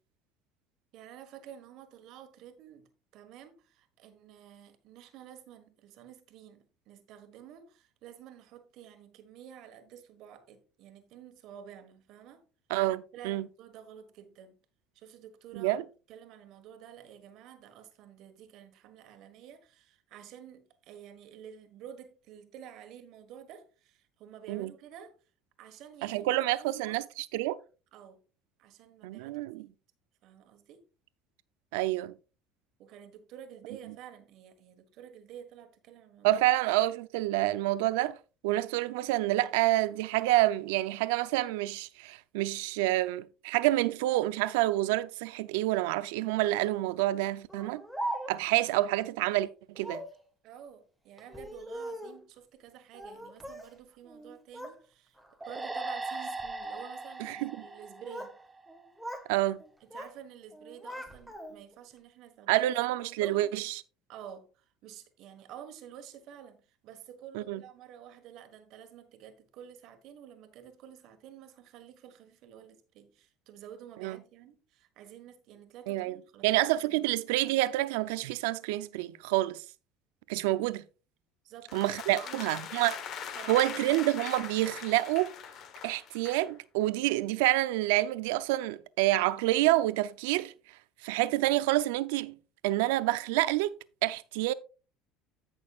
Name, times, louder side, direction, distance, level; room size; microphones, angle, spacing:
voice 1, 0.9-12.4 13.1-14.6 14.9-15.8 16.1-25.2 25.6-27.0 27.9-28.2 28.6-29.7 30.2-30.8 32.8-36.4 50.4-55.2 55.4-58.3 59.8-62.7 63.0-63.5 64.1-76.5 76.9-77.1 77.4-77.5 81.4-82.6 83.3-83.7, right 9 dB, 60° right, 1.5 m, -50 dB
voice 2, 12.7-13.5 15.5-15.8 24.5-24.7 26.0-27.6 29.0-29.7 31.7-32.1 36.2-38.2 38.4-47.8 48.3-50.0 57.2-57.6 59.3-59.6 62.5-63.7 67.3-67.6 74.0-74.2 75.9-76.2 76.4-79.6 80.3-80.8 81.7-83.0 83.5-85.3 85.8-90.5 91.0-92.4 92.6-93.7 94.0-94.5, right 16 dB, 85° right, 0.5 m, -28 dB
Speech, 47.5-48.6 49.8-50.2 51.2-52.2 52.9-53.7 54.0-54.8 55.2-55.6 56.2-56.5 57.7-58.4 58.7-59.3 59.6-60.2 60.5-61.7, right 1 dB, ahead, 1.7 m, -41 dB
sound 1, 55.4-58.9, right 3 dB, 15° right, 0.8 m, -39 dB
sound 2, 81.7-86.5, left 8 dB, 50° left, 1.2 m, -41 dB
14.0 x 6.4 x 2.4 m
supercardioid pair, 110°, 0 cm